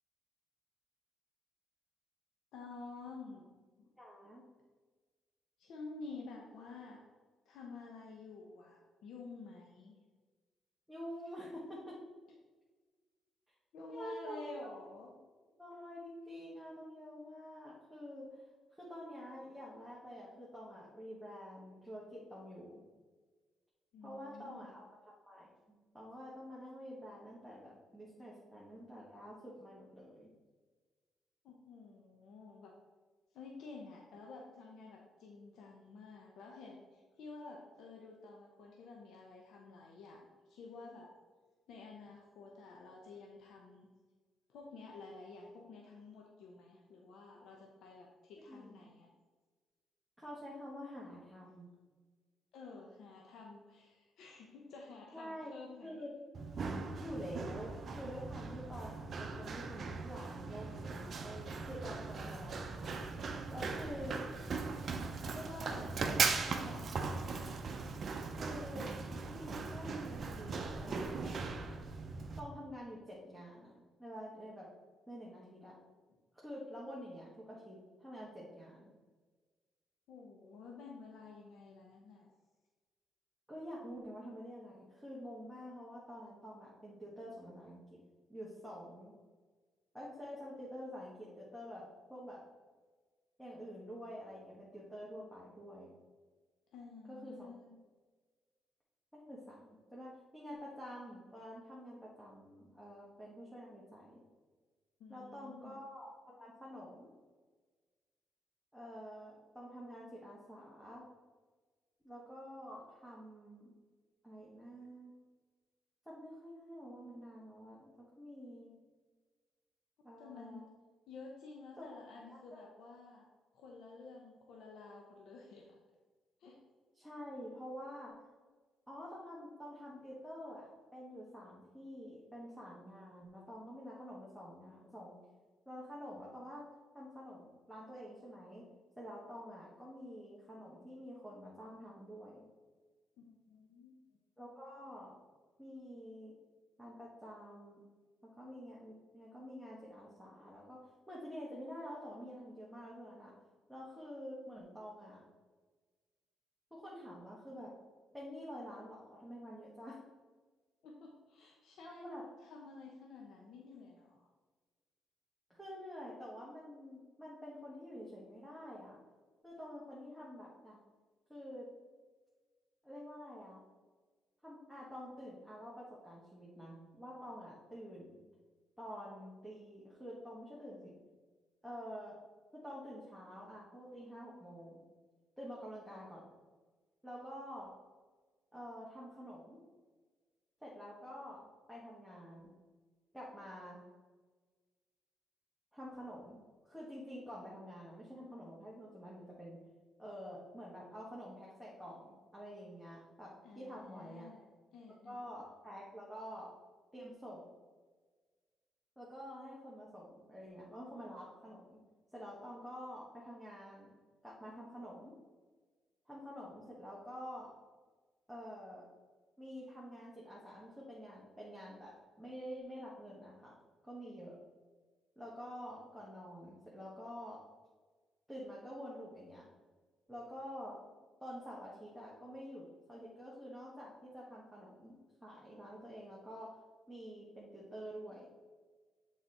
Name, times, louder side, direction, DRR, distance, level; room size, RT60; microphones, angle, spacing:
voice 1, 2.5-3.9 5.6-7.0 7.5-9.9 13.7-15.1 23.9-24.8 31.4-32.7 33.3-41.1 41.7-43.9 44.5-49.1 52.5-56.0 56.6-57.0 80.1-82.3 96.7-97.7 105.0-105.8 120.2-120.6 121.1-123.3 123.5-125.8 126.4-126.6 143.2-144.0 160.8-164.3 203.4-205.2, left 3 dB, 80° left, -1 dB, 0.8 m, -51 dB
voice 2, 4.0-4.4 10.9-12.0 13.9-14.7 15.6-18.4 18.7-22.8 24.0-30.3 48.5-48.8 50.2-51.7 55.1-55.5 55.8-56.1 57.0-63.0 63.5-64.2 65.3-66.1 66.5-66.8 68.3-68.9 69.3-71.9 72.4-74.7 75.1-75.8 76.3-78.9 83.5-88.0 88.3-89.1 89.9-91.8 92.1-92.4 93.4-95.9 97.1-97.5 99.1-104.2 105.1-107.1 108.7-111.1 112.0-113.7 114.2-115.2 116.0-118.7 120.0-120.7 121.8-121.9 122.5-122.6 127.0-128.1 128.9-135.1 135.6-136.6 136.9-138.6 139.0-142.4 144.4-145.2 145.6-146.3 146.8-147.8 148.4-153.3 153.7-155.2 156.7-157.7 158.1-160.0 161.8-162.2 165.5-169.0 169.4-170.8 171.3-171.7 172.8-173.6 174.4-178.2 178.8-180.9 181.6-182.2 182.5-184.8 185.4-186.3 187.0-187.7 188.5-189.6 190.6-192.5 193.1-193.8 195.7-196.4 196.6-199.6 200.0-204.3 205.0-206.5 206.9-207.5 209.0-211.8 212.1-213.9 214.2-215.1 216.1-217.5 218.3-218.9 219.4-223.5 223.8-224.3 225.2-227.4 228.3-229.5 230.1-230.8 231.2-236.6 236.9-238.3, equal, ahead, -6 dB, 1.6 m, -48 dB
Run, 56.3-72.4, right 4 dB, 50° right, 0.7 m, -39 dB
7.2 x 4.0 x 4.2 m, 1.4 s
cardioid pair, 90°, 0 cm